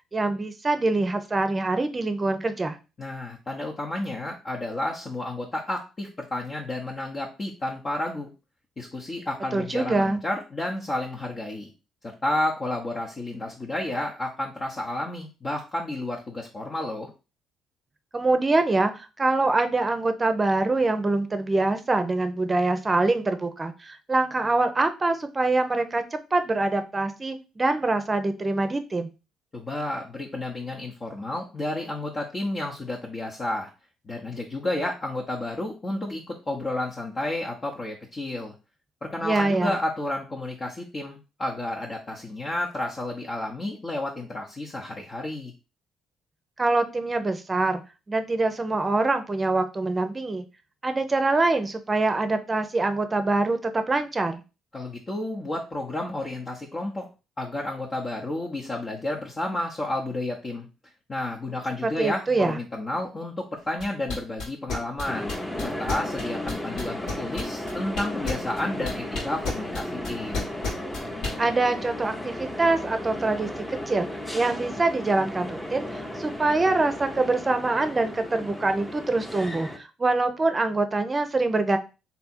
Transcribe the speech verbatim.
yang bisa dilihat sehari-hari di lingkungan kerja? Nah, tanda utamanya adalah semua anggota aktif bertanya dan menanggapi tanpa ragu. Diskusi akan Betul berjalan juga. lancar dan saling menghargai. Serta kolaborasi lintas budaya akan terasa alami, bahkan di luar tugas formal loh. Kemudian ya, kalau ada anggota baru yang belum terbiasa dengan budaya saling terbuka, langkah awal apa supaya mereka cepat beradaptasi dan merasa diterima di tim? Coba beri pendampingan informal dari anggota tim yang sudah terbiasa. Dan ajak juga ya anggota baru untuk ikut obrolan santai atau proyek kecil. Perkenalkan Ya, juga ya. aturan komunikasi tim agar adaptasinya terasa lebih alami lewat interaksi sehari-hari. Kalau timnya besar dan tidak semua orang punya waktu mendampingi, ada cara lain supaya adaptasi anggota baru tetap lancar. Kalau gitu, buat program orientasi kelompok agar anggota baru bisa belajar bersama soal budaya tim. Nah, gunakan juga Seperti ya itu ya. forum internal untuk bertanya dan berbagi pengalaman, serta sediakan panduan tertulis tentang kebiasaan dan etika komunikasi tim. Ada contoh aktivitas atau tradisi kecil yang bisa dijalankan rutin supaya rasa kebersamaan dan keterbukaan itu terus tumbuh, walaupun anggotanya sering berganti.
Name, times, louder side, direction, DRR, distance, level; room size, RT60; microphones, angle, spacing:
voice 1, 0.1-2.8 9.5-10.2 18.1-29.1 39.2-39.8 46.6-47.8 48.1-50.4 50.8-54.4 61.8-62.6 71.4-74.1 74.3-81.8, right 2 dB, 25° right, 8 dB, 0.7 m, -24 dB
voice 2, 3.0-8.3 8.8-11.7 12.0-17.1 29.5-33.7 34.0-38.5 39.0-45.5 54.7-57.1 57.4-60.7 61.1-65.3 65.6-70.5, left 1 dB, 35° left, -4 dB, 0.9 m, -31 dB
sound 1, 63.8-71.3, left 3 dB, 70° left, 1.6 m, -30 dB
sound 2, 65.0-79.8, left 1 dB, 5° left, 0.8 m, -35 dB
3.4 x 2.8 x 4.3 m, 0.30 s
supercardioid pair, 70°, 0 cm